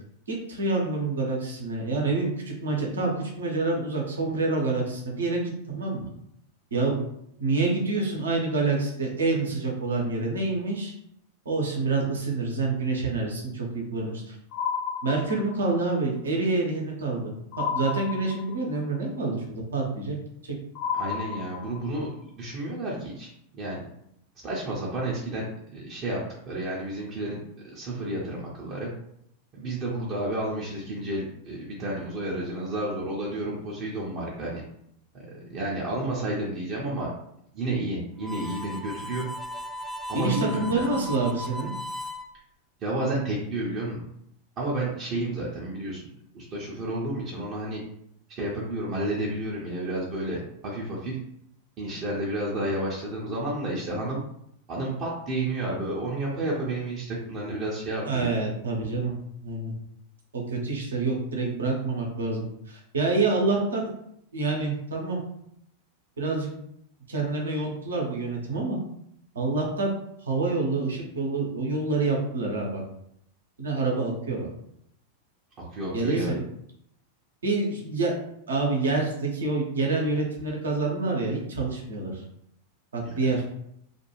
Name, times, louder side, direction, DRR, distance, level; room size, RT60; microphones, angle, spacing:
voice 1, 0.3-6.1 6.7-7.0 7.4-10.9 11.4-14.4 15.0-20.2 20.4-20.5 40.1-41.7 58.0-59.1 59.4-59.7 60.3-63.9 64.3-65.2 66.2-66.5 67.1-68.8 69.3-69.9 70.2-72.8 73.6-74.5 75.9-76.4 77.4-78.1 78.5-82.2 82.9-83.5, right 3 dB, 70° right, 0 dB, 0.8 m, -27 dB
sound 1, 14.5-15.7 17.5-18.8 20.7-22.0, left 7 dB, 40° left, 0.7 m, -32 dB
voice 2, 20.9-23.8 24.4-26.2 26.5-28.9 29.5-34.6 35.1-37.1 37.5-39.3 40.1-40.9 42.8-44.0 44.6-46.1 46.3-47.8 48.3-51.2 51.8-54.2 54.7-58.3 75.6-76.3 83.0-83.1, right 1 dB, 35° right, -5 dB, 0.6 m, -31 dB
Harmonica, 38.2-42.3, left 1 dB, ahead, 0.3 m, -37 dB
2.5 x 2.3 x 3.0 m, 0.73 s
figure-of-eight pair, 90°, 0 cm